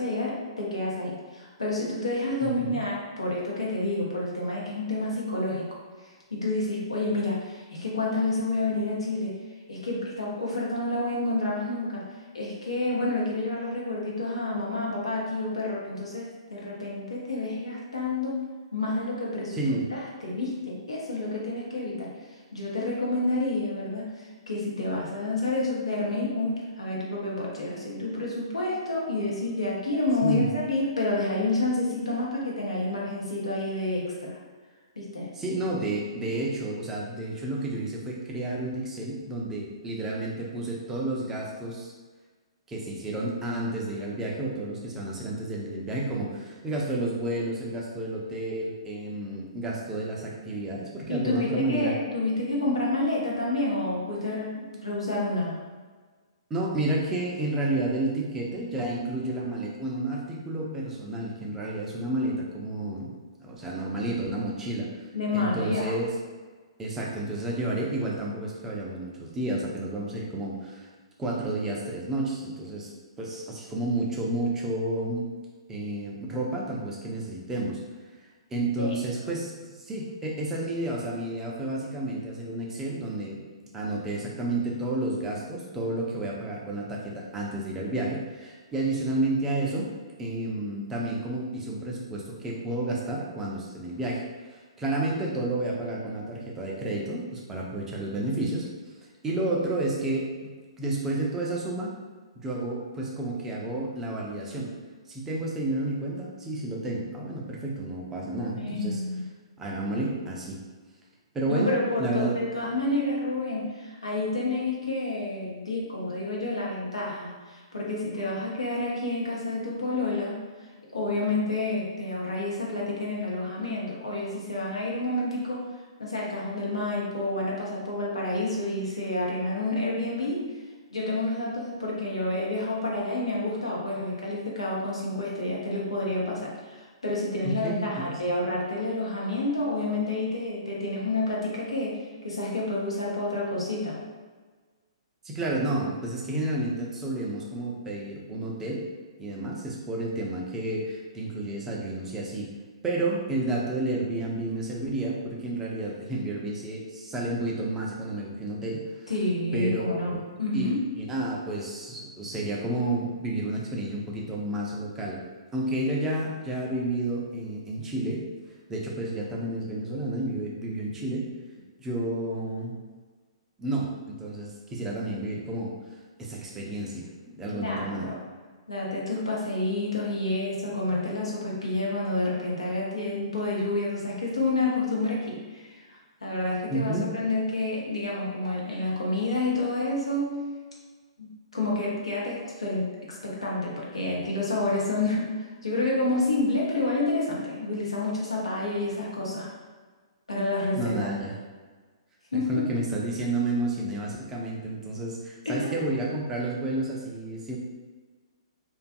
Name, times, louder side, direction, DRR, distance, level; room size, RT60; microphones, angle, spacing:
voice 1, 0.0-5.6 6.3-9.3 9.7-12.0 12.3-18.4 18.7-19.5 19.9-22.1 22.5-34.4 35.0-35.3 51.1-55.6 65.1-66.0 78.8-79.0 108.5-109.2 111.5-120.4 120.9-125.6 126.0-130.4 130.9-144.0 159.1-160.1 160.4-160.8 177.5-178.2 178.7-190.4 191.2-199.5 200.3-201.1 202.3-202.6 205.4-205.7, left 2 dB, 80° left, -4 dB, 0.7 m, -29 dB
voice 2, 2.4-2.8 19.5-19.9 30.2-30.5 35.3-41.9 42.7-52.0 56.5-63.1 63.4-65.1 65.3-66.1 66.8-70.9 71.2-72.9 73.2-75.3 75.7-77.8 78.5-83.4 83.7-89.9 90.2-94.3 94.5-98.7 99.2-101.9 102.4-104.7 105.1-109.0 109.6-110.6 111.3-112.4 137.4-138.3 145.2-148.9 149.2-152.5 152.8-159.1 159.5-160.2 160.5-165.2 165.5-168.2 168.7-171.3 171.8-172.8 173.6-175.8 176.2-178.1 186.7-187.1 200.8-201.4 202.5-207.6, right 2 dB, 10° right, -3 dB, 0.4 m, -31 dB
2.5 x 2.3 x 2.4 m, 1.4 s
figure-of-eight pair, 120°, 3 cm